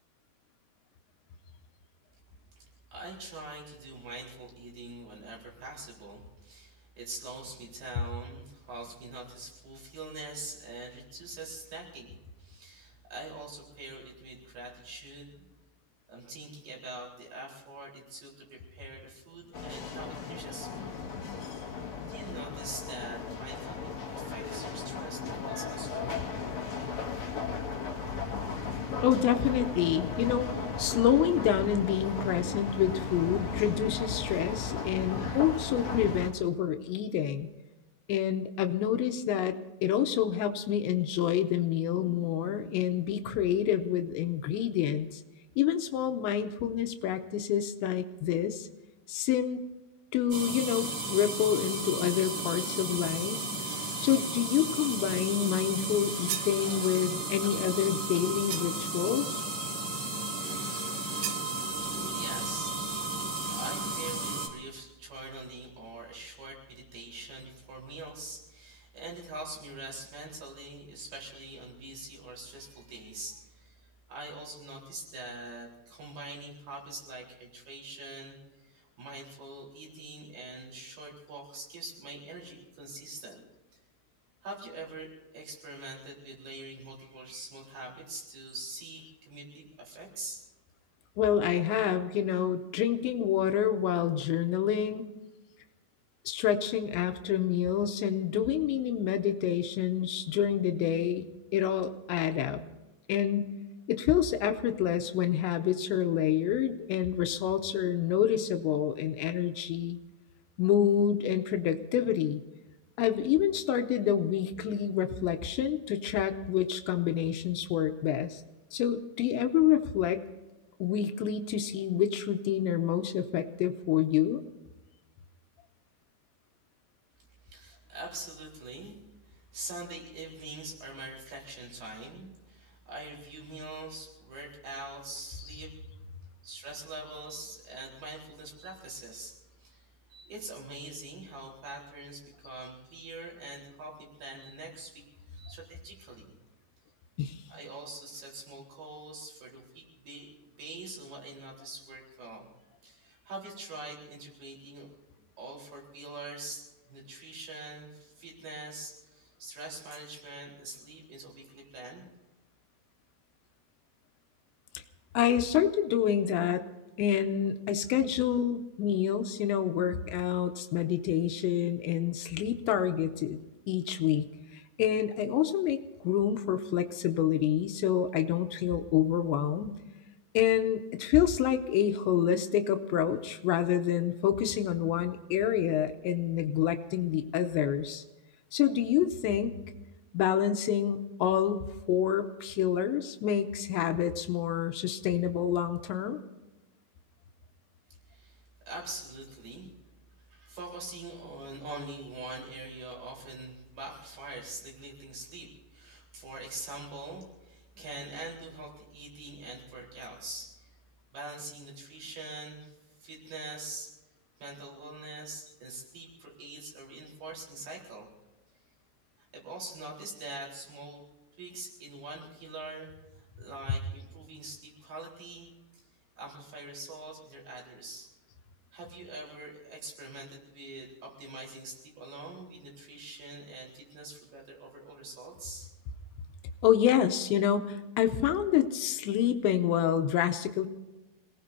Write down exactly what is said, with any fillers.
I try to do mindful eating whenever possible. It slows me down, helps me notice fullness, and reduces snacking. I also pair it with gratitude. I'm thinking about the effort it took to prepare the food and how it nourishes me. Do you notice that mindful eating affects your stress levels as well? Oh, definitely. You know, slowing down and being present with food reduces stress and also prevents overeating. And I've noticed that it also helps me enjoy the meal more and be creative with ingredients. Even small mindfulness practices like this seem to, you know, ripple into other parts of life. So, do you combine mindful eating with any other daily rituals? Yes, I pair with brief journaling or a short meditation before meals, and it helps me rest mentally, especially on busy or stressful days. I also noticed that combining hobbies like hydration, mindful eating, and short walks keeps my energy consistent. Have you ever experimented with layering multiple small habits to see cumulative effects? Well, I have, you know, drinking water while journaling, stretching after meals, and doing mini meditations during the day, it all add up. And it feels effortless when habits are layered and results are noticeable in energy, mood, and productivity. I've even started a weekly reflection to track which combinations work best. So, do you ever reflect weekly to see which routine are most effective for you? Absolutely. Sunday evenings are my reflection time. I review meals, workouts, sleep, stress levels, and mindfulness practices. It's amazing how patterns become clear and help me plan the next week strategically. I also set small goals for the week ba- based on what I notice work well. Have you tried integrating all four pillars, nutrition, fitness, stress management, and sleep into a weekly plan? I started doing that and I schedule meals, you know, workouts, meditation, and sleep targets e- each week. And I also make room for flexibility so I don't feel overwhelmed. And it feels like a holistic approach rather than focusing on one area and neglecting the others. So, do you think balancing all four pillars makes habits more sustainable long term? Absolutely. Focusing on only one area often backfires, neglecting sleep. For example, can undo healthy eating and workouts. Balancing nutrition, fitness, mental wellness, and sleep creates a reinforcing cycle. I've also noticed that small tweaks in one pillar, like improving sleep quality, amplify results in their others. Have you ever experimented with optimizing sleep along with nutrition and fitness for better overall results? Oh, yes. You know, I found that sleeping well drastically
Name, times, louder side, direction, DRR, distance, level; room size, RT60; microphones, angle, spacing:
voice 1, 2.9-15.5 16.1-20.9 21.2-21.4 22.1-26.3 61.5-62.7 63.5-83.4 83.7-83.8 84.4-90.4 127.4-129.0 129.3-135.7 136.4-146.3 147.5-152.5 152.8-154.9 155.4-162.1 198.1-199.7 200.3-210.8 211.1-212.7 213.0-213.9 214.4-218.1 219.3-221.0 221.4-225.9 226.2-228.1 228.7-235.7, right 2 dB, 60° right, -2 dB, 6.0 m, -44 dB
sound 1, 19.5-36.3, left 5 dB, 55° left, 2.3 m, -36 dB
voice 2, 29.0-30.5 30.8-37.5 38.1-45.2 45.6-48.7 49.1-49.6 50.1-53.4 54.0-59.4 91.2-95.1 96.3-101.3 101.5-102.6 103.1-103.5 103.9-110.0 110.6-112.4 113.0-118.4 118.7-120.2 120.8-124.4 147.2-147.4 164.7-164.8 165.1-166.6 167.0-173.4 173.7-174.2 174.8-175.8 176.0-179.8 180.3-188.0 188.5-189.5 190.1-196.2 236.6-240.7, left 10 dB, 85° left, 8 dB, 3.0 m, -28 dB
sound 2, 50.3-64.5, right 2 dB, 40° right, 3.6 m, -34 dB
sound 3, 56.0-56.6 58.5-59.0 61.2-61.5, right 13 dB, 90° right, 3.3 m, -36 dB
27.0 x 18.5 x 2.7 m, 1.1 s
omnidirectional pair, 5.2 m